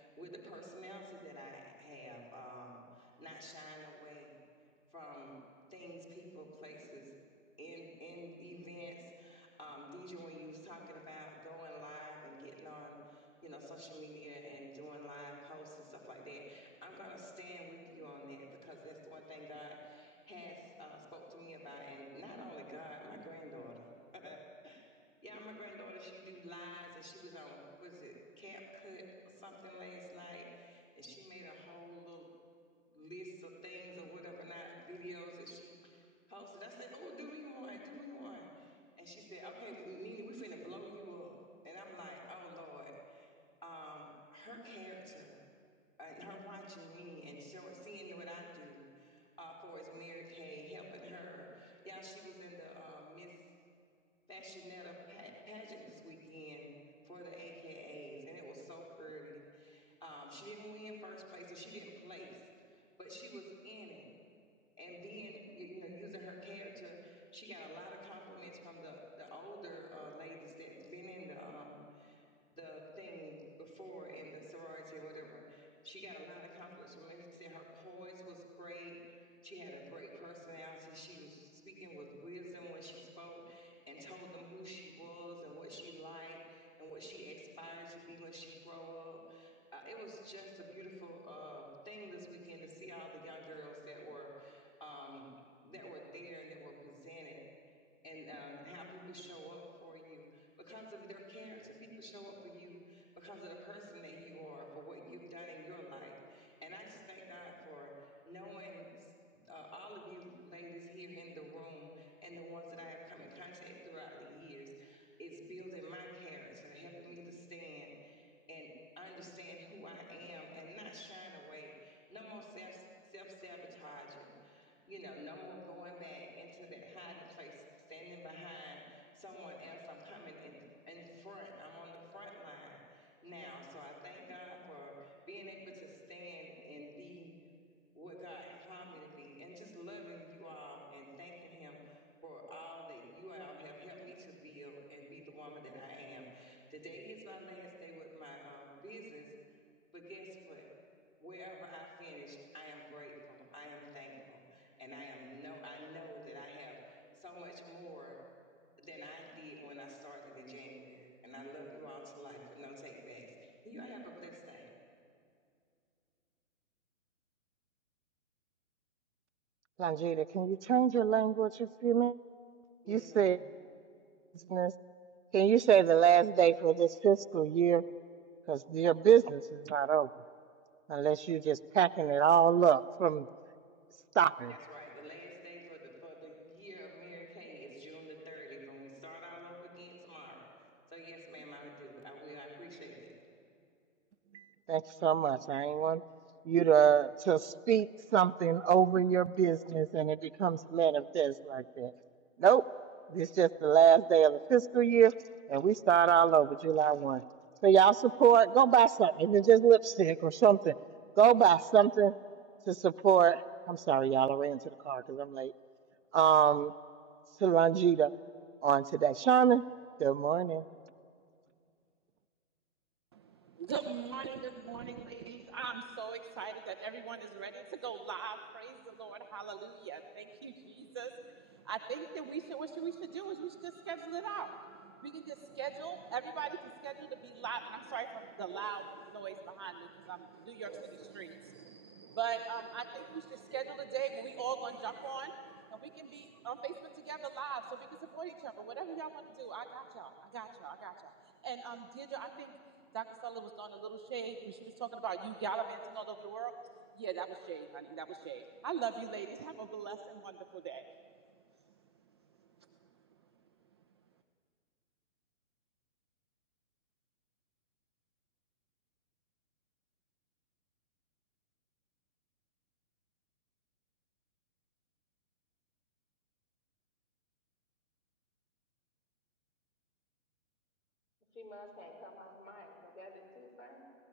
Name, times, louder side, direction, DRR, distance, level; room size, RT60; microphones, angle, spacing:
voice 1, 0.0-4.4 4.9-5.4 5.7-7.1 7.6-32.3 32.9-41.4 41.6-43.3 43.6-45.4 46.0-53.4 54.3-56.7 57.0-62.4 62.7-64.1 64.8-72.2 72.5-95.3 95.6-97.4 98.0-137.3 137.9-149.3 149.9-150.7 151.2-158.2 158.8-164.7 172.8-173.4 184.5-193.1, equal, 10° left, -1 dB, 4.2 m, -50 dB
voice 2, 169.8-172.1 172.9-173.4 174.5-174.7 175.3-177.8 178.5-180.1 180.9-183.3 184.2-184.5 194.3-194.4 194.7-196.0 196.5-197.9 198.1-201.9 202.4-202.6 203.1-205.1 205.5-207.2 207.6-210.7 211.2-212.1 212.7-213.4 213.7-214.6 214.8-215.5 216.1-216.7 217.4-218.1 218.6-219.6 220.0-220.6, right 9 dB, 60° right, 15 dB, 0.6 m, -26 dB
voice 3, 223.1-251.1 251.4-252.5 252.9-256.5 257.0-260.8, right 7 dB, 20° right, 5 dB, 0.5 m, -41 dB
voice 4, 281.3-283.8, left 1 dB, 60° left, 3 dB, 5.9 m, -51 dB
25.0 x 18.0 x 8.9 m, 2.3 s
figure-of-eight pair, 135°, 39 cm